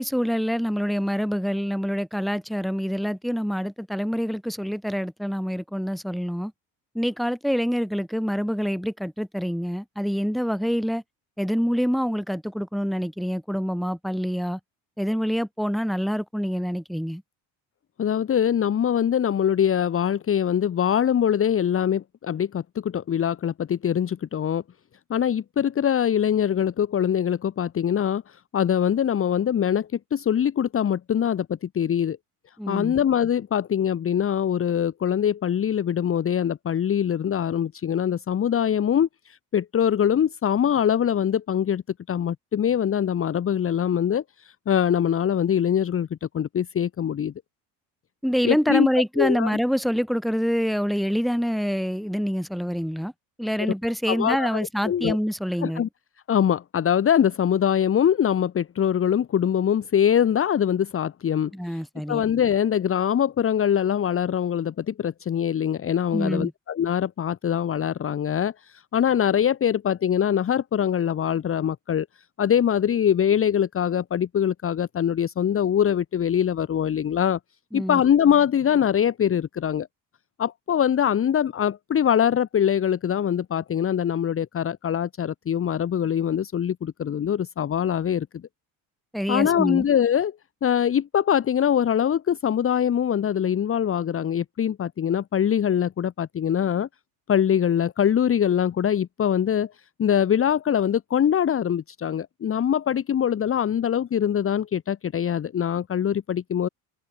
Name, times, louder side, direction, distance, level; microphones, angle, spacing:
voice 1, 0.0-6.5 7.0-11.0 11.4-14.6 15.0-17.2 32.6-32.9 48.2-53.1 53.4-55.8 61.5-62.2 66.1-66.5 77.7-78.0 89.1-89.9, equal, ahead, 5.3 m, -26 dB
voice 2, 18.0-24.6 25.1-32.2 32.7-47.3 48.4-48.9 49.2-49.6 54.1-55.2 55.6-55.9 56.3-61.8 62.1-72.1 72.4-77.4 77.7-79.9 80.4-88.4 89.3-90.3 90.6-96.9 97.3-99.7 100.0-106.7, left 9 dB, 35° left, 1.3 m, -23 dB
cardioid pair, 115°, 40 cm